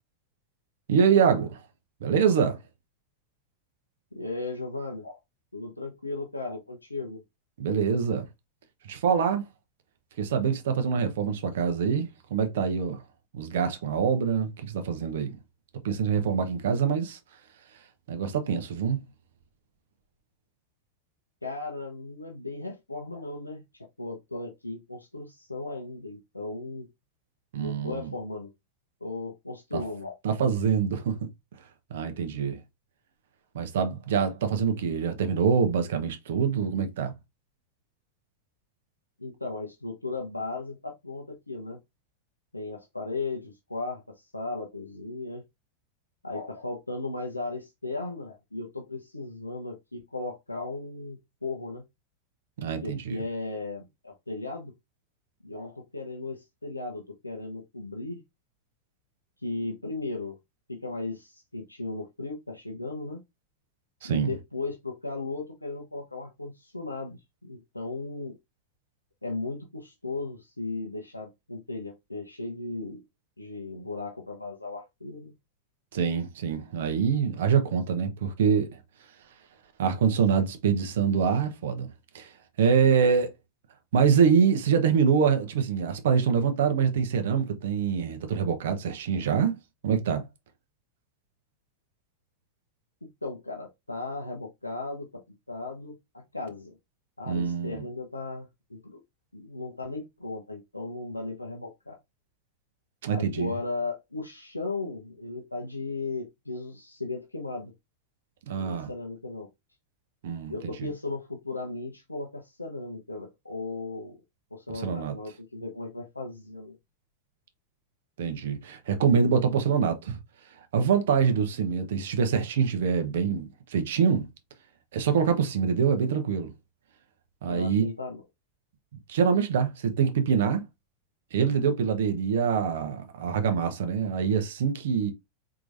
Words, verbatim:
E aí, Iago? Beleza? E aí, Giovanni? Tudo tranquilo, cara? E contigo? Beleza. Deixa eu te falar. Fiquei sabendo que você está fazendo uma reforma na sua casa aí. Como é que tá aí, ó, os gastos com a obra? O que que você está fazendo aí? Tô pensando em reformar aqui em casa, mas o negócio tá tenso, viu? Cara, não é bem reforma não, né? Tipo, eu tô aqui em construção ainda, então não tô Hum, reformando, tô tá, construindo. tá fazendo. Ah, entendi. Mas tá, já tá fazendo o quê? Já terminou basicamente tudo? Como é que tá? Então, a estrutura base tá pronta aqui, né? Tem as paredes, os quartos, a sala, a cozinha. Aí tá faltando mais a área externa e eu tô precisando aqui colocar um forro, né? Ah, Porque entendi. é, é o telhado e eu não tô querendo esse telhado, eu tô querendo cobrir que primeiro fica mais quentinho no frio que tá chegando, né? E Sim. depois pro calor eu tô querendo colocar um ar-condicionado. Então é muito custoso se deixar com telha, porque é cheio de, de buraco para vazar o ar frio, né? Sim, sim. Aí haja conta, né? Porque ar-condicionado desperdiçando ar é foda. É, mas aí você já terminou, a- tipo assim, as paredes estão levantadas, mas já tem cerâmica, tem, tá tudo rebocado certinho já? Como é que tá? Então, cara, tá rebocado, tá pintado a casa. A área externa Hum, ainda tá, não tá nem pronta, então não dá nem para rebocar. ah, entendi. Agora, o chão, ele tá de piso cimento queimado. Não é Ah, cerâmica, não. hum, Eu tô entendi. pensando futuramente colocar cerâmica, né? ou porcelanato, mas Porcelanato, eu tenho que ver como é que vai fazer, né? entendi. Recomendo botar porcelanato. A vantagem do cimento, e se estiver certinho, estiver bem feitinho, é só colocar por cima, entendeu? É bem tranquilo. Eu acho que não Aí, tá, não. geralmente dá. Você tem que pepinar ele, entendeu? Pela aderir à à argamassa, né? Aí, assim que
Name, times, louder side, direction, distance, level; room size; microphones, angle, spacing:
voice 1, 0.9-1.6 2.0-2.6 7.6-8.3 8.8-9.4 10.2-13.0 13.3-15.4 15.8-17.2 18.1-19.0 27.5-28.1 29.7-29.8 30.2-31.2 31.9-32.6 33.5-37.1 52.6-53.2 64.0-64.3 75.9-78.8 79.8-81.9 82.1-83.3 83.9-89.6 89.8-90.2 97.3-97.8 103.0-103.5 108.5-108.9 110.2-110.9 114.7-115.1 118.2-120.2 120.7-124.3 124.9-126.5 127.4-127.9 129.1-130.6 131.3-135.1, right 6 dB, 60° right, 1.0 m, -25 dB
voice 2, 4.1-5.2 5.5-7.2 21.4-26.9 27.6-28.5 29.0-30.1 39.2-41.8 42.5-44.0 44.3-45.4 46.2-51.8 52.8-54.7 55.4-58.2 59.4-60.4 60.7-63.2 64.0-68.4 69.2-73.0 73.4-75.3 93.2-95.1 95.5-96.7 97.2-99.0 99.3-102.0 103.1-107.7 108.5-109.5 110.5-114.2 114.5-116.8 127.5-128.2, left 3 dB, 85° left, 1.0 m, -36 dB
4.7 x 3.8 x 2.6 m
figure-of-eight pair, 90°, 0 cm